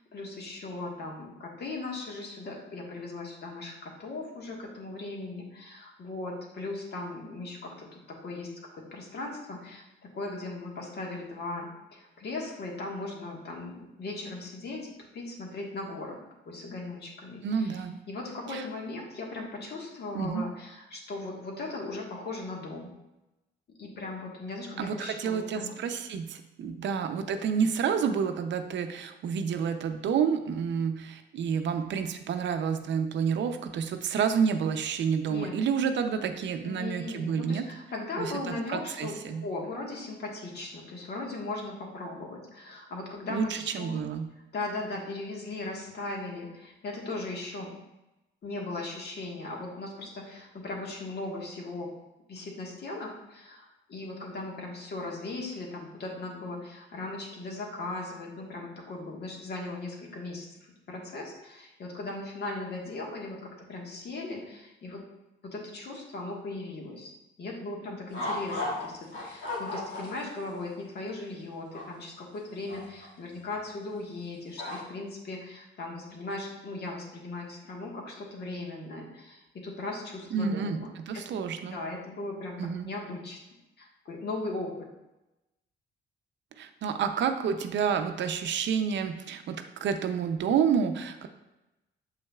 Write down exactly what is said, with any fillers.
Плюс еще там коты наши же сюда я привезла сюда наших котов уже к этому времени. Вот. Плюс там еще как-то тут такое есть какое-то пространство, такое, где мы поставили два кресла, и там можно там вечером сидеть и тупить, смотреть на город такой с огонечками. Ну да. И вот в какой-то момент я прям Мгм. почувствовала, что вот вот это уже похоже на дом. И прям вот у меня, знаешь, А какая-то вот хотела у тебя щелкнула. спросить, да, вот это не сразу было, когда ты увидела этот дом, м, и вам, в принципе, понравилась твоя планировка? То есть вот сразу не было ощущения дома Нет. или уже тогда такие намеки Не-не-не. были, Ну, то есть нет? То тогда есть был это в намек, что: процессе? "О, вроде симпатично". То есть вроде можно попробовать. А вот когда мы Лучше, чем всё было. да-да-да, перевезли, расставили, это тоже еще не было ощущения. А вот у нас просто, ну, прям очень много всего висит на стенах. И вот когда мы прям всё развесили, там куда-то надо было рамочки дозаказывать, ну, прям такой был, знаешь, заняло несколько месяцев этот процесс. И вот когда мы финально доделали, вот как-то прям сели, и вот вот это чувство, оно появилось. И это было прям так интересно. То есть это, ну, то есть ты понимаешь головой, это не твое жилье, ты там через какое-то время наверняка отсюда уедешь. Ты, в принципе, там воспринимаешь, ну, я воспринимаю эту страну как что-то временное. И тут раз- чувство Мгм. дома. Это Это сложно. да, это было прям так Мгм. необычно. Такой новый опыт. Ну, а как у тебя вот ощущение вот к этому дому? К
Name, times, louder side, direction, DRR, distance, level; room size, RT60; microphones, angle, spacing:
voice 1, 0.1-16.2 16.5-22.9 23.8-25.8 35.3-35.6 36.6-44.0 44.5-47.7 48.4-51.9 52.3-65.0 65.4-67.1 67.4-81.4 81.7-83.4 83.8-84.9, left 2 dB, 55° left, -1 dB, 1.5 m, -38 dB
voice 2, 17.4-18.0 18.5-18.6 20.1-20.4 24.8-37.6 38.2-39.4 43.3-44.3 80.3-80.8 81.1-81.8 82.6-82.9 86.6-91.3, right 7 dB, 65° right, 7 dB, 0.6 m, -29 dB
sound 1, 68.1-68.8 69.1-70.4 70.7-70.8 71.7-71.8 72.7-73.1 74.6-74.8, left 2 dB, 80° left, 2.1 m, -34 dB
7.2 x 5.4 x 2.4 m, 0.96 s
cardioid pair, 90°, 20 cm